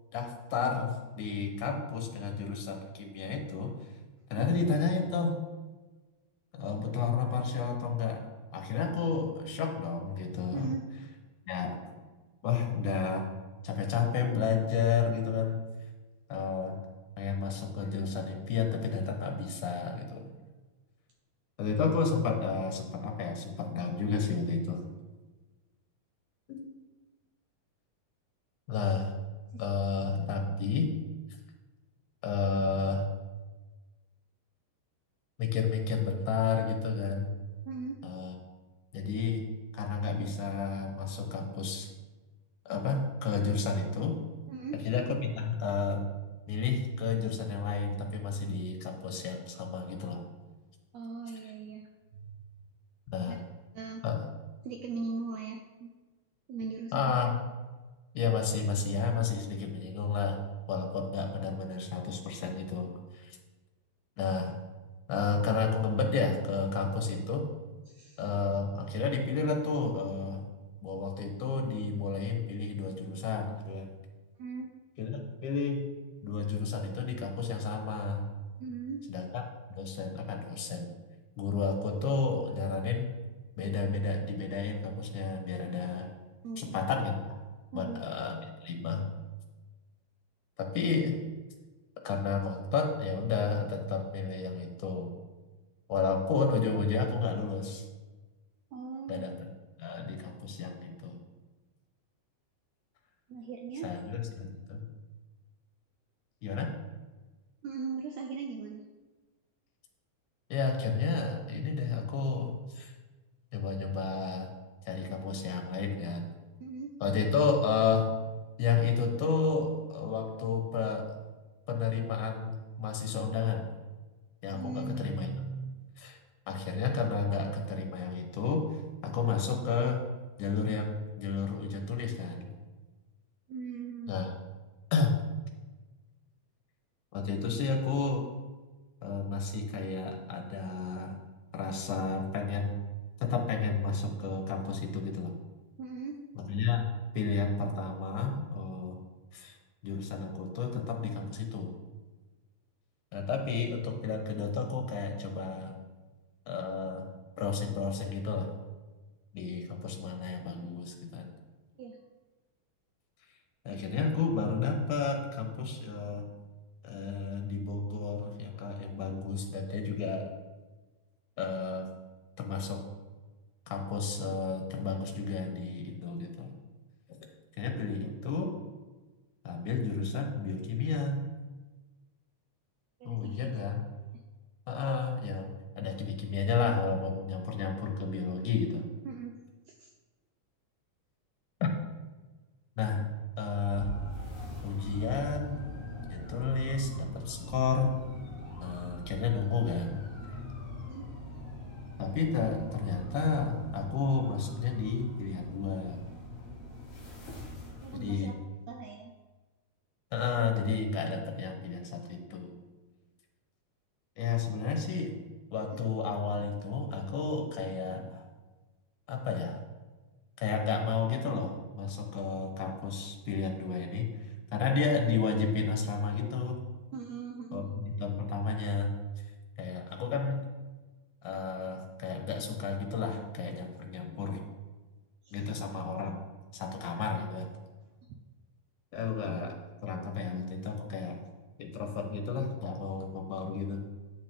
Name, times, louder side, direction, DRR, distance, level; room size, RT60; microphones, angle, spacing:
voice 1, 0.1-3.7 4.3-5.3 6.5-8.3 8.5-10.7 11.5-11.8 12.4-13.3 13.6-15.6 16.3-16.8 17.2-20.3 21.6-24.8 26.5-26.6 28.7-29.1 29.6-30.9 32.2-33.1 35.4-37.3 38.0-38.3 38.9-39.5 39.7-41.9 42.7-44.2 44.7-46.0 46.5-50.2 53.1-53.4 54.0-54.3 56.9-57.4 58.1-60.4 60.7-63.4 64.2-64.6 65.1-67.5 68.2-70.5 70.8-73.9 75.0-75.8 76.2-78.3 79.1-79.4 79.7-80.9 81.4-83.1 83.6-86.1 86.6-87.2 87.7-89.2 90.6-91.2 92.0-95.1 95.9-97.8 99.1-99.5 99.8-101.2 103.8-104.9 106.4-106.8 110.5-112.9 113.5-114.5 114.9-116.3 117.0-118.2 118.6-121.1 121.7-123.7 124.4-125.3 126.0-126.2 126.5-128.8 129.0-130.0 130.4-132.5 134.1-134.3 134.9-135.2 137.1-138.3 139.0-141.2 141.5-142.8 143.2-145.4 146.4-149.0 149.3-149.6 149.8-151.7 153.1-155.8 156.5-157.1 157.4-158.5 159.3-161.3 163.7-166.3 166.8-170.3 171.4-171.9 172.4-172.8 173.7-176.5 177.2-177.3 177.6-178.5 179.4-181.2 183.1-183.9 184.7-188.9 191.6-191.7 192.8-193.9 194.6-195.6 196.1-198.0 198.6-200.1 202.0-206.1 207.9-208.3 210.1-212.5 214.2-215.1 215.5-218.2 219.1-219.6 220.4-224.1 224.5-226.6 227.5-228.9 229.6-230.5 231.2-234.4 235.3-236.2 236.5-237.5 238.9-241.2 241.6-243.8, left 5 dB, 80° left, 4 dB, 2.3 m, -31 dB
voice 2, 37.7-38.0 44.5-44.8 50.9-51.9 52.1-52.2 53.3-53.4 53.7-54.0 54.6-55.9 56.5-57.1 67.9-68.2 74.4-74.7 78.6-79.0 86.4-86.8 87.7-88.0 98.7-99.3 103.3-103.9 107.6-108.8 116.6-116.9 124.5-125.7 133.5-134.1 145.8-146.2 161.8-162.0 177.7-177.8 183.0-183.6 189.0-189.3 189.7-189.9 200.9-201.1 207.8-208.3 208.7-209.1 226.9-227.7 235.3-235.4, right 5 dB, 85° right, 3 dB, 1.5 m, -39 dB
sound 1, 193.7-208.1, left 2 dB, 55° left, 2.0 m, -42 dB
8.9 x 5.4 x 3.6 m, 1.2 s
omnidirectional pair, 3.6 m